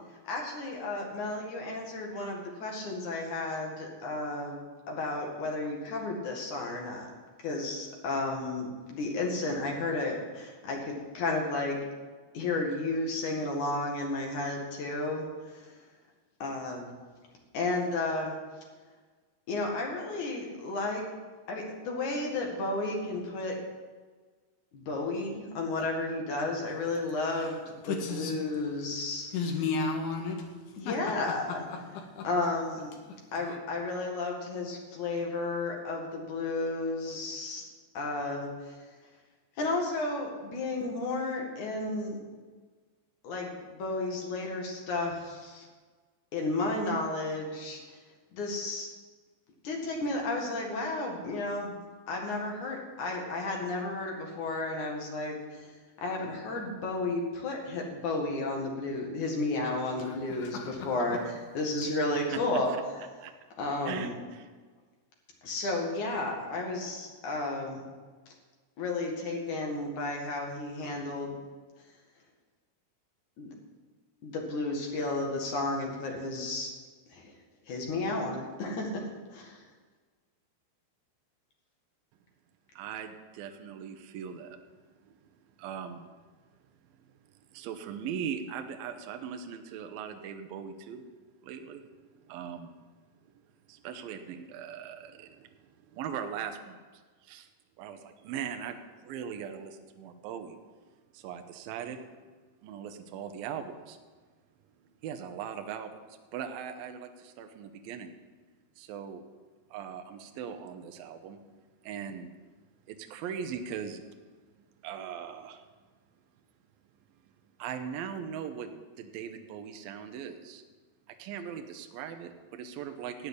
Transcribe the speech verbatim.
Actually, uh, Mel, you answered one of the questions I had uh, about whether you covered this song or not. Because um, the instant I heard it, I could kind of like hear you singing along in my head too. Um, and, uh, you know, I really like, I mean, the way that Bowie can put Bowie on whatever he does, I really loved the Puts blues. His, his meow on it. Yeah. um, I, I really loved his flavor of the blues. Um, and also being more in like Bowie's later stuff, in my knowledge, this did take me, I was like, wow, you know, I've never heard, I, I had never heard it before, and I was like, I haven't heard Bowie put Bowie on the blues, his meow on the blues before. This is really cool. Um, so yeah, I was um, really taken by how he handled the blues feel of the song and put his his meow on it. I definitely feel that. Um, so for me, I've been, I, so I've been listening to a lot of David Bowie too lately. Um, especially, I think uh, one of our last ones where I was like, man, I really got to listen to more Bowie. So I decided I'm going to listen to all the albums. He has a lot of albums, but I, I like to start from the beginning. So uh, I'm still on this album, and it's crazy because uh, I now know what the David Bowie sound is. I can't really describe it, but it's sort of like, you know,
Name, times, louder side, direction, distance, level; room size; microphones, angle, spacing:
voice 1, 0.2-4.6 4.9-7.1 7.4-11.8 12.3-15.7 16.4-16.9 17.5-18.4 19.5-21.0 21.5-23.5 24.7-29.3 30.8-31.6 32.2-32.9 33.3-37.6 37.9-38.7 39.6-42.2 43.2-45.7 46.3-47.8 48.3-48.9 49.6-51.8 52.1-55.7 56.0-62.7 63.6-64.2 65.4-67.8 68.3-68.4 68.8-71.4 73.4-73.5 74.2-76.7 77.1-77.3 77.7-79.0 79.3-79.6, left 2 dB, 50° left, 2.8 m, -33 dB
voice 2, 27.8-28.3 29.3-30.5 30.7-32.3 60.1-61.2, left 4 dB, 80° left, 4.2 m, -34 dB
voice 3, 63.9-64.5 82.8-84.6 85.0-85.2 85.6-86.1 87.5-91.1 91.4-91.9 92.2-92.8 93.7-97.5 97.8-102.0 102.6-104.0 105.0-108.1 108.8-109.2 109.7-111.4 111.8-112.3 112.9-114.0 114.8-115.7 117.6-120.6 121.1-123.3, right 7 dB, 85° right, 2.1 m, -40 dB
14.0 x 6.7 x 9.9 m
omnidirectional pair, 5.4 m